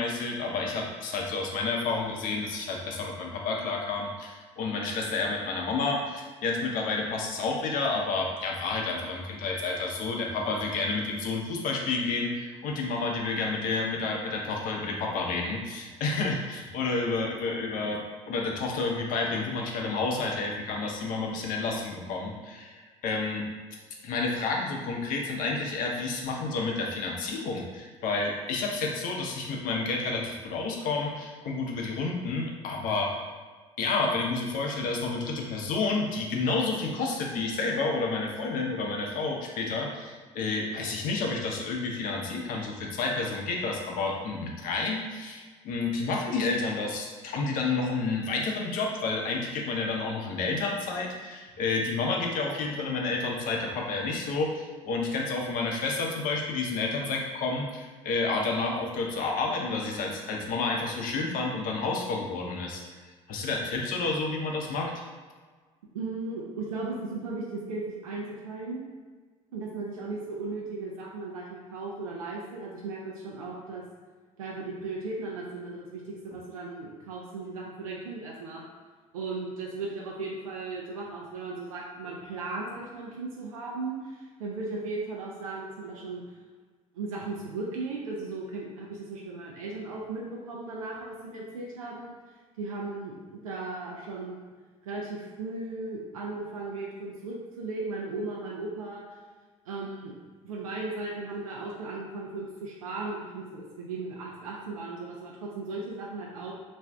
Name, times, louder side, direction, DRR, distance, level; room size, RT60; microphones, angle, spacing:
voice 1, 0.0-18.0 18.3-23.4 24.0-33.1 33.8-62.8 63.3-64.9, left 3 dB, 50° left, 0 dB, 0.6 m, -30 dB
voice 2, 65.9-68.8 69.5-73.8 74.4-78.6 79.1-86.2 86.9-92.2 92.6-94.5 94.8-99.0 99.7-100.1 100.4-106.5, right 3 dB, 80° right, -3 dB, 0.4 m, -36 dB
2.5 x 2.3 x 3.3 m, 1.5 s
figure-of-eight pair, 55°, 18 cm